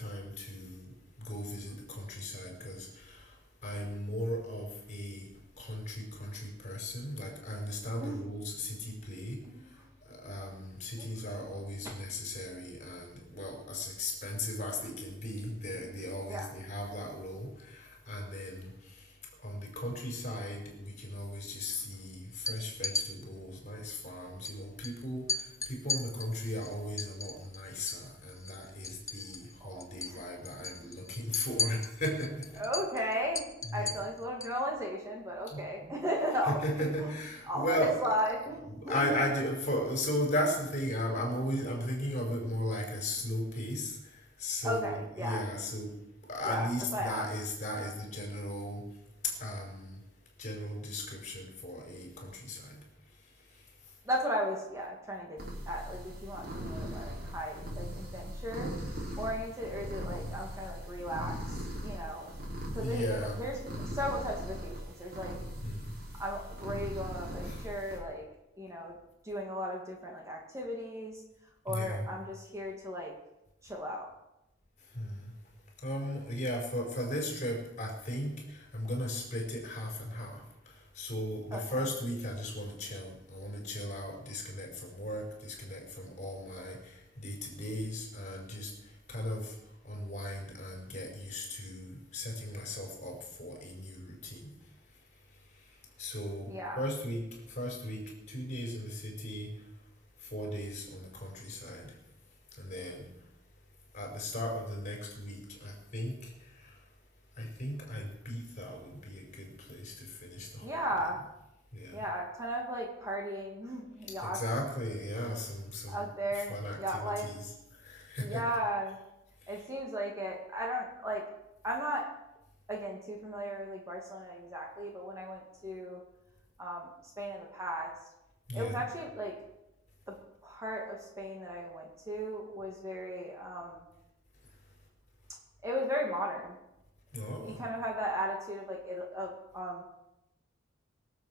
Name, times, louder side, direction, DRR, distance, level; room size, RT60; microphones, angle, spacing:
voice 1, 0.0-3.4 3.6-5.3 5.6-9.4 10.0-19.1 19.4-32.6 33.7-34.0 35.5-35.9 36.5-38.0 38.6-45.9 46.2-48.8 49.2-50.0 50.4-52.8 62.8-63.4 65.6-65.9 67.4-67.6 71.7-72.1 74.9-75.3 75.8-88.7 89.1-89.5 89.8-94.5 96.0-99.5 100.2-102.0 102.6-103.1 103.9-106.8 107.4-111.1 111.7-112.0 114.2-116.1 116.3-118.4 119.5-119.6 128.5-128.8 137.1-137.6, left 1 dB, 40° left, 1 dB, 5.1 m, -37 dB
sound 1, 22.3-23.1 24.4-24.5 24.8-24.9 25.3-28.1 28.4-29.6 29.8-30.2 30.5-34.6, left 3 dB, 15° left, 1.0 m, -36 dB
voice 2, 29.6-30.2 32.6-37.1 37.5-39.2 44.6-45.4 46.5-47.3 54.1-55.4 55.7-58.7 59.2-61.4 61.8-62.3 62.7-63.6 63.9-65.3 66.2-68.2 68.6-68.9 69.3-71.1 71.6-73.1 73.6-74.1 81.5-81.8 96.5-96.8 110.6-111.2 111.9-114.4 115.9-117.3 118.2-119.0 119.5-121.2 121.6-122.1 122.7-126.0 126.6-126.9 127.2-127.9 128.5-129.3 130.1-130.2 130.4-133.8 135.6-136.5 137.4-139.8, equal, 15° right, 0 dB, 2.2 m, -36 dB
sound 2, 55.4-68.0, equal, 55° right, 4.8 m, -40 dB
23.5 x 8.0 x 6.4 m, 0.90 s
head